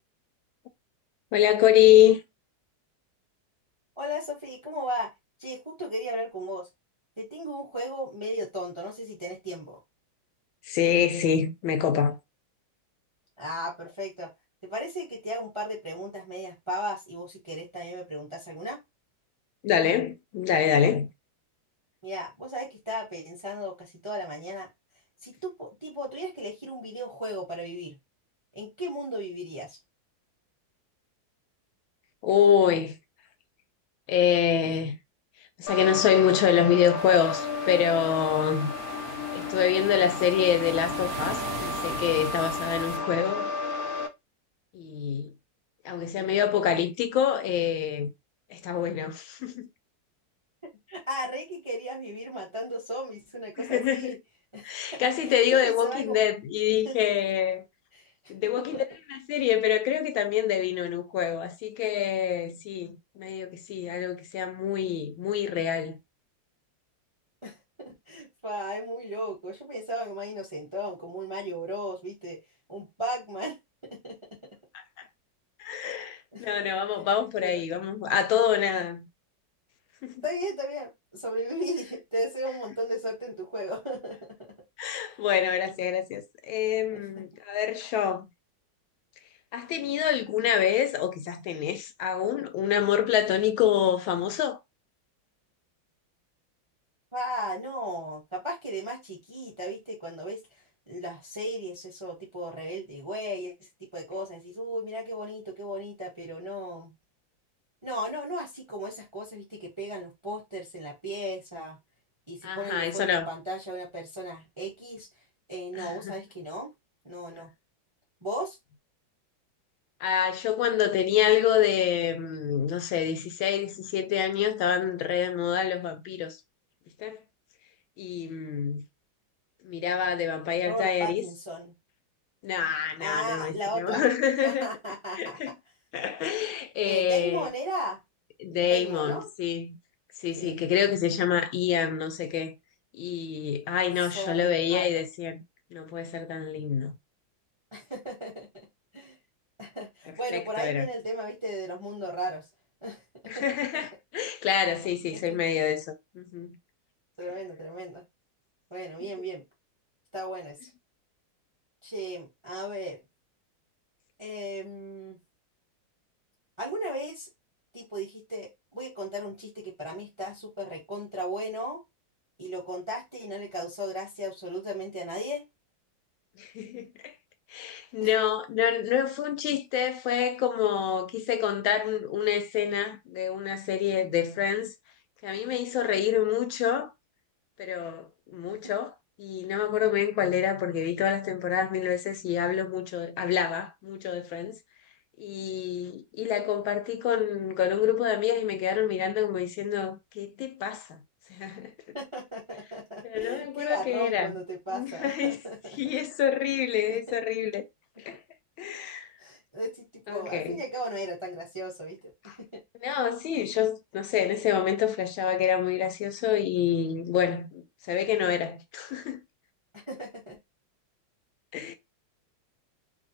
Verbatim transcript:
Hola Cori, Hola Sofi, ¿cómo va? Che, justo quería hablar con vos. Te tengo un juego medio tonto, no sé si tenés tiempo. sí, sí, me copa. Ah, perfecto. ¿Te parece que te haga un par de preguntas medias pavas y vos si querés también me preguntás alguna? Dale, dale, dale. Mira, vos sabés que estaba pensando casi toda la mañana, si tú, po- tipo, tuvieras que elegir un videojuego para vivir, ¿en qué mundo vivirías? Uy, eh, o sea que no soy mucho de los videojuegos, pero estuve viendo la serie de Last of Us y sé que está basada en un juego y aunque sea medio apocalíptico, eh, está bueno. Ah, re que querías vivir matando zombies, una cosa así. Casi te digo The Viste, son Walking algo. Dead y dije, The Walking Dead es una serie, pero creo que también devino en un juego, así que sí, medio que sí, algo que sea muy, muy real. Fa, es muy loco. Yo pensaba que más inocentón, como un Mario Bros, ¿viste? Un Pac-Man. No, no, vamos, vamos por Bueno, ahí, vamos a todo o nada. está bien, está bien. Sobreviví. Te deseo un montón de suerte en tu juego. Bueno, gracias, gracias. Em, a ver, yo, ¿has tenido alguna vez, o quizás tenés aún, un amor platónico famoso? Ah, no. Capaz que de más chiquita, ¿viste? Cuando ves las series, eso tipo Rebelde y güey, ese tipo de cosas, decís, uy, mira qué bonito, qué bonita, pero no. No, no, no así como esas cosas, ¿viste? Que pegan los pósters en la pieza y se ponen Ajá, de eso fondo de no. pantalla una persona X. Eh, no, vos sabés que no. No, no. ¿Vos? Ah, yo cuando tenía algo de, mm, no sé, dieciséis, diecisiete años, estaban re de moda los vampiros, ¿viste? Y mm, miraba The Vampire Robert Diaries. Pattinson. No, no, no, Ah, ese la no. otra. Eh, Eh, Damon era. Damon, Damon, ¿no? sí, sí, sí, Sí. que creo que se llama Ian, no sé qué. Y, ay, no, yo lo Son veía y algo. decía, no puede ser tan lindo. Bueno, por Perfecto ahí era. viene el tema, viste, de los mundos raros. Claro, sí, sí, soy medio de eso. Ujú. Tremendo, tremendo. Bueno, bien, bien. Está bueno eso. Che, a ver. em, ¿alguna vez, tipo, dijiste, voy a contar un chiste que para mí está súper recontra bueno y lo contaste y no le causó gracia absolutamente a nadie? No, no, no fue un chiste, fue como quise contar un- una escena de una serie de Friends que a mí me hizo reír mucho, pero mucho, y no me acuerdo bien cuál era porque vi todas las temporadas mil veces y hablo mucho, de- hablaba mucho de Friends, y, y la compartí con, con un grupo de amigas y me quedaron mirando como diciendo, ¿qué te pasa? O sea, pero no me Qué acuerdo qué garrón era. cuando te pasa. Ay, sí, es horrible, es horrible. Decís, tipo, al fin y Ok. al cabo no era tan gracioso, ¿viste? No, sí, yo no sé, en ese momento flasheaba que era muy gracioso y bueno, se ve que no era.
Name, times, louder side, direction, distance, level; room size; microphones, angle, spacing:
voice 1, 1.3-2.2 10.6-12.2 19.6-21.1 32.2-33.0 34.1-35.0 35.6-38.7 39.3-43.5 44.7-45.3 45.8-48.1 48.5-49.7 53.6-54.1 54.6-57.7 58.3-58.8 59.1-66.0 74.7-75.1 75.6-79.1 80.0-80.2 84.8-88.3 89.5-94.6 112.4-113.3 115.8-116.1 120.0-126.4 127.0-127.2 128.0-128.8 129.6-131.2 132.4-134.7 135.2-135.5 135.9-137.5 138.4-139.8 140.2-142.5 142.9-145.4 145.7-146.9 150.3-150.9 153.3-156.6 159.0-159.1 176.4-177.1 177.5-184.7 185.2-186.9 187.6-194.6 195.2-200.9 201.3-201.7 203.0-204.4 204.7-205.4 205.8-207.6 208.0-208.2 208.6-209.1 210.1-210.6 212.8-219.2 221.5-221.7, left 9 dB, 90° left, 1.4 m, -26 dB
voice 2, 4.0-5.1 5.4-6.7 7.2-9.8 13.4-14.3 14.6-18.8 22.0-24.7 25.2-28.0 28.5-29.8 50.6-54.2 54.5-55.1 55.6-56.2 56.7-57.0 57.9-58.1 58.4-58.8 67.4-72.4 72.7-73.6 73.9-74.4 76.3-76.5 77.4-77.6 80.2-84.5 85.7-85.8 86.9-87.2 97.1-100.4 100.9-106.9 107.8-111.8 112.3-115.1 115.5-116.7 117.0-117.5 118.2-118.6 130.6-131.7 133.0-134.0 134.4-135.4 136.8-138.0 138.7-139.3 140.4-140.5 144.0-145.0 147.7-148.5 148.9-149.2 149.6-152.4 152.8-153.5 155.1-155.4 157.2-158.1 158.7-159.4 160.1-160.7 161.8-163.0 164.2-165.2 166.6-167.3 167.7-171.8 172.4-175.5 178.0-178.1 188.8-188.9 201.9-205.8 206.9-207.0 209.2-212.0 212.2-212.6 219.7-220.4, equal, 35° right, 0.4 m, -35 dB
sound 1, 35.7-44.1, left 4 dB, 70° left, 0.7 m, -33 dB
sound 2, 37.0-43.0, right 6 dB, 80° right, 0.8 m, -40 dB
3.0 x 2.5 x 2.7 m
omnidirectional pair, 2.1 m